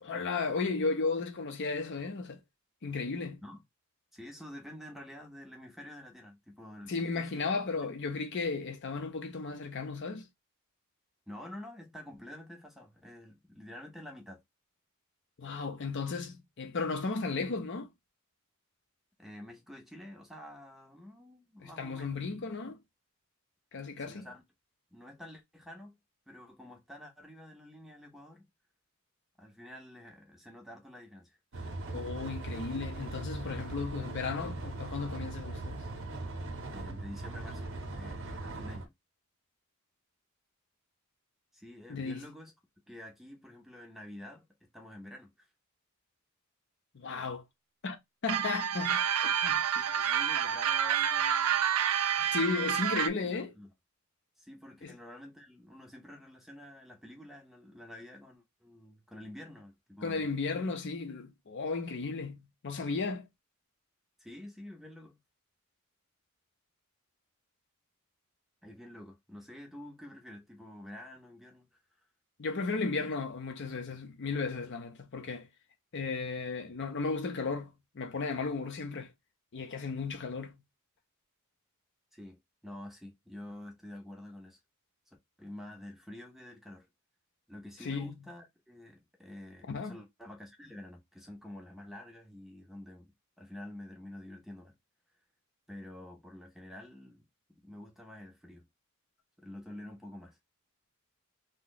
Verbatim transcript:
Hola, oye, yo, yo desconocía eso, ¿eh? O sea, increíble. ¿no? Sí, eso depende en realidad del hemisferio de la Tierra. Tipo, el- Sí, me imaginaba, pero yo creí que estaban un poquito más cercanos, ¿sabes? no, no, no, está completamente desfasado. Eh, literalmente la mitad. Wow, entonces, eh, pero no estamos tan lejos, ¿no? Eh, México de Chile, o sea, mm, más o Estamos a un menos. brinco, ¿no? Casi, Sí, o casi. sea, no es tan lejano, pero como están arriba de la línea del Ecuador, al final eh, se nota harto la diferencia. Oh, increíble. Entonces, por ejemplo, pues, verano, ¿a cuándo comienzan ustedes? Eh, de diciembre a marzo, eh, a fin de año. Sí, es De bien loco es que aquí, por ejemplo, en Navidad estamos en verano. Wow. Sí, es algo raro, algo... Sí, es increíble, ¿eh? Mm. Sí, porque Es normalmente uno siempre relaciona en las películas la, la Navidad con, con el invierno. con el Tipo, invierno, sí. Oh, increíble. No sabía. sí, sí, es bien loco. Es bien loco. No sé, ¿tú qué prefieres? ¿Tipo verano, invierno? Yo prefiero el invierno muchas veces, mil veces, la neta, porque eh, no, no me gusta el calor. Me pone de mal humor siempre. Y aquí hace mucho calor. Sí, no, sí, yo estoy de acuerdo con eso. Soy más del frío que del calor. Lo que sí me Sí. gusta eh, eh, Ajá. son las vacaciones de verano, que son como las más largas y donde al final me termino divirtiendo más. Pero por lo general me gusta más el frío. Lo tolero un poco más.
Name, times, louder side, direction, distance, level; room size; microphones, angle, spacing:
voice 1, 0.0-2.4 2.8-3.4 6.9-10.3 15.4-17.9 21.6-22.8 23.7-24.3 31.9-35.8 41.9-42.2 46.9-47.4 47.8-49.6 52.3-53.5 54.8-54.9 60.0-63.3 72.4-75.5 75.9-79.1 79.5-80.6 87.8-88.2 89.7-90.0, left 4 dB, 55° left, 0.6 m, -35 dB
voice 2, 4.1-7.4 7.8-7.9 11.3-14.4 19.2-22.2 24.1-24.4 24.9-26.0 26.3-28.4 29.4-31.7 36.7-38.9 41.5-42.5 42.9-44.4 44.7-45.5 49.2-51.7 52.5-52.9 53.2-53.7 54.4-60.3 64.2-65.2 68.6-71.8 82.1-84.6 85.1-86.9 87.5-94.7 95.7-97.3 97.5-98.7 99.4-100.4, left 1 dB, ahead, 0.6 m, -49 dB
sound 1, 31.5-38.9, right 2 dB, 55° right, 0.8 m, -40 dB
sound 2, 48.3-53.1, right 9 dB, 75° right, 0.4 m, -29 dB
2.8 x 2.1 x 3.9 m
head